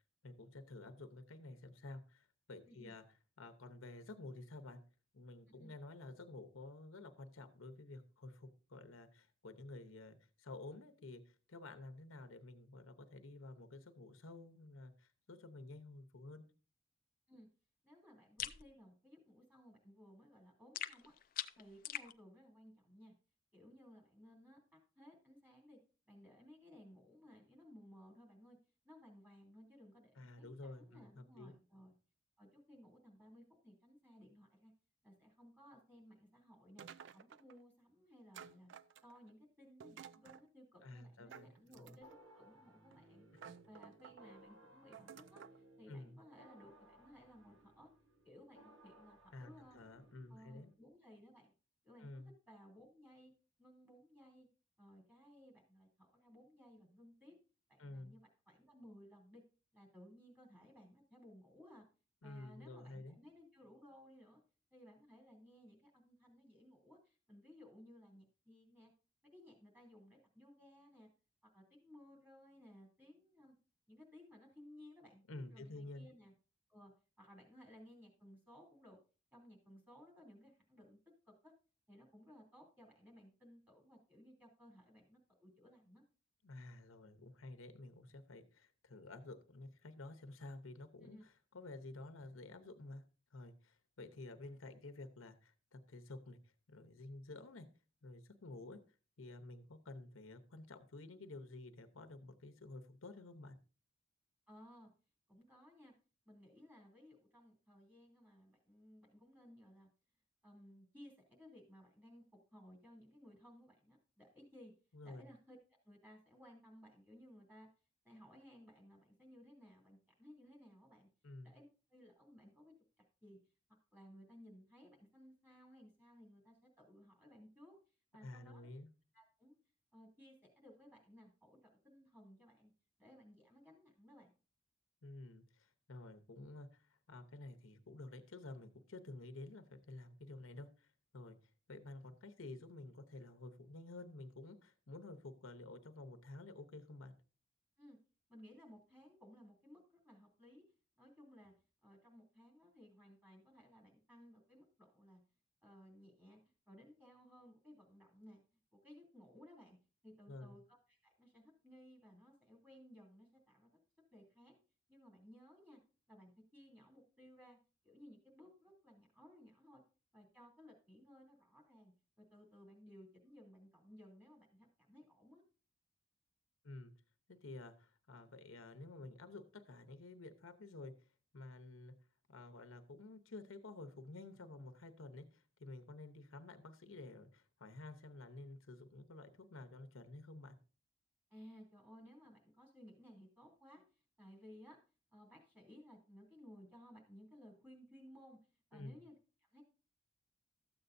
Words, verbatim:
Mình cũng sẽ thử áp dụng cái cách này xem sao. Vậy thì, Ừm, à, à, còn về giấc ngủ thì sao bạn? Mình cũng ừm, nghe nói là giấc ngủ có rất là quan trọng đối với việc hồi phục, gọi là, của những người, ờ, sau ốm ấy, thì theo bạn làm thế nào để mình, gọi là, có thể đi vào một cái giấc ngủ sâu là giúp cho mình nhanh hồi phục hơn? ừm. Nếu mà bạn muốn đi vào một cái giấc ngủ sâu mà bạn vừa mới, gọi là, ốm xong á, thì cái môi trường rất là quan trọng nha. Kiểu như là, bạn nên á tắt hết ánh sáng đi, bạn để mấy cái đèn ngủ mà cho nó mờ mờ thôi bạn ơi, nó vàng vàng thôi chứ đừng có để À, sáng đúng rồi, trắng nè, ừm, hợp đúng rồi, lý. rồi. Rồi trước khi ngủ tầm ba mươi phút thì tránh xa điện thoại ra, là sẽ không có xem mạng xã hội nè, hổng có mua sắm hay là, gọi là, coi những cái tin nó giật gân, nó tiêu cực nha À, bạn, ra nó sẽ vậy. ảnh hưởng đến cái giấc ngủ của bạn. Và khi mà bạn chuẩn bị vào giấc á, thì bạn có Ừm, thể là được thì bạn có thể là ngồi thở, kiểu, bạn thực hiện là thở, à, tập ơ, thở, ừm, hay ờ, đấy. bốn thì đó bạn. Kiểu, bạn cứ hít Ừm, vào bốn giây, ngưng bốn giây, rồi cái bạn lại thở ra bốn giây và ngưng tiếp. Bạn làm như ừm, vậy khoảng là mười lần đi, là tự nhiên cơ thể bạn nó sẽ buồn ngủ à. Và ừm, nếu mà rồi, bạn hay đấy. cảm thấy nó chưa đủ đô đi nữa, thì bạn có thể là nghe những cái âm thanh nó dễ ngủ á, mình ví dụ như là nhạc thiền nè, mấy cái nhạc người ta dùng để tập yoga nè, hoặc là tiếng mưa rơi nè, tiếng, ơ, những cái tiếng mà nó thiên nhiên đó bạn, tiếng Ừm, tiếng rừng thiên này kia nhiên. nè. Ừ, hoặc là bạn có thể là nghe nhạc tần số cũng được, trong nhạc tần số nó có những cái khẳng định tích cực á, thì nó cũng rất là tốt cho bạn để bạn tin tưởng và, kiểu như, cho cơ thể bạn nó tự chữa lành á. À, rồi, cũng hay đấy, mình cũng sẽ phải thử áp dụng những cái cách đó xem sao, vì nó Ừm, cũng ừm. có vẻ gì đó là dễ áp dụng mà. Rồi, vậy thì ở bên cạnh cái việc là tập thể dục này, rồi dinh dưỡng này, rồi giấc ngủ ấy, thì, à, mình có cần phải, ờ, quan trọng chú ý đến cái điều gì để có được một cái sự hồi phục tốt hay không bạn? Ờ, cũng có nha. Mình nghĩ là ví dụ trong một thời gian á mà bạn bạn cũng nên, gọi là, ừm, chia sẻ cái việc mà bạn đang phục hồi cho những cái người thân của bạn á. Để chi? Rồi, Để là khi người ta sẽ quan tâm bạn, kiểu như, người ta sẽ hỏi han bạn là bạn sẽ như thế nào, bạn cảm thấy như thế nào á bạn. ừm, Để khi lỡ mà bạn có cái trục trặc gì, hoặc là người ta nhìn thấy bạn xanh xao hay sao thì người ta sẽ tự hỏi bạn trước, và sau à, đó đồng thì ý. người ta cũng, ờ, chia sẻ được với bạn nè, hỗ trợ tinh thần cho bạn để bạn giảm cái gánh nặng đó bạn. Ừm, rồi cũng, a, à, cái này thì cũng được đấy, trước giờ mình cũng chưa từng nghĩ đến là phải phải làm cái điều này đâu. Rồi, vậy bạn còn cách gì giúp mình có thể là hồi phục nhanh hơn? Mình cũng muốn hồi phục, ờ, liệu trong vòng một tháng liệu ô kê không bạn? Ừm, mình nghĩ là một tháng cũng là một cái mức rất là hợp lý. Nói chung là, ờ, trong một tháng đó thì hoàn toàn có thể là bạn tăng được cái mức độ là, ờ, nhẹ rồi đến cao hơn của cái vận động nè, của cái giấc ngủ đó bạn. Thì từ Rồi, từ cơ thể bạn nó sẽ thích nghi và nó sẽ quen dần, nó sẽ tạo ra cái sức đề kháng. Nhưng mà bạn nhớ nha, là bạn phải chia nhỏ mục tiêu ra, kiểu như, những cái bước rất là nhỏ, rất là nhỏ thôi và cho cái lịch nghỉ ngơi nó rõ ràng, rồi từ từ bạn điều chỉnh dần, bạn cộng dần nếu mà bạn cảm cảm thấy ổn á. ừm, thế thì, à, à, vậy, à, nếu mà mình áp dụng tất cả những cái biện pháp ấy rồi mà, à, gọi là, cũng chưa thấy có hồi phục nhanh trong vòng một hai tuần ấy, thì mình có nên đi khám lại bác sĩ để hỏi han xem là nên sử dụng những cái loại thuốc nào cho nó chuẩn hay không bạn? À, trời ơi, nếu mà bạn có suy nghĩ này thì tốt quá, tại vì á, ờ, bác sĩ là những cái người cho bạn những cái lời khuyên chuyên môn và nếu Ừm. như cảm thấy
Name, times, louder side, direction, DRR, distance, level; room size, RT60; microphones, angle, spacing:
voice 1, 0.2-3.0 3.4-4.8 5.1-16.5 30.2-31.6 40.8-41.9 43.3-43.4 45.9-46.2 49.3-50.7 52.0-52.3 57.8-58.1 62.2-63.2 75.3-76.1 86.4-93.0 93.3-96.4 96.7-97.7 98.0-98.8 99.2-103.6 114.9-115.3 121.2-121.5 128.2-128.9 135.0-141.4 141.7-147.1 160.3-160.5 176.6-176.9 177.3-181.1 181.3-181.9 182.3-190.6 198.7-199.0, left 2 dB, 90° left, 8 dB, 0.9 m, -52 dB
voice 2, 17.8-21.1 21.6-23.1 23.5-25.8 26.1-28.6 28.8-31.9 32.4-34.7 35.0-36.8 37.1-38.7 39.0-43.3 43.7-47.9 48.2-49.8 50.3-51.5 51.8-53.3 53.6-54.5 54.8-57.4 57.7-59.4 59.7-61.8 62.2-64.4 64.7-68.9 69.3-71.1 71.4-73.5 73.9-76.3 76.7-76.9 77.2-79.0 79.3-81.0 81.4-81.5 81.9-86.0 91.0-91.3 104.5-104.9 105.3-105.9 106.2-109.9 110.4-112.2 112.5-114.7 115.0-115.6 115.8-117.7 118.0-121.1 121.4-122.7 123.2-123.4 123.9-127.8 128.1-128.7 129.1-129.6 129.9-132.7 133.0-134.3 147.8-148.0 148.3-150.6 151.0-151.5 151.8-155.2 155.6-156.4 156.7-158.4 158.7-159.8 160.0-163.7 164.1-164.6 164.9-165.8 166.1-167.6 167.8-169.8 170.1-171.9 172.2-175.4 191.3-194.8 195.1-198.4 198.7-199.1 199.4-199.6, equal, 10° right, 0 dB, 2.9 m, -60 dB
sound 1, 18.4-18.6 20.7-22.1, left 11 dB, 45° left, 0.4 m, -43 dB
sound 2, 36.8-37.6 38.3-39.3 39.8-40.5 41.3-42.2 42.9-43.0 43.4-44.3 44.9-45.6, right 7 dB, 65° right, 0.4 m, -55 dB
sound 3, 42.0-50.7, right 1 dB, 85° right, 1.1 m, -63 dB
13.0 x 8.0 x 2.6 m, 0.34 s
head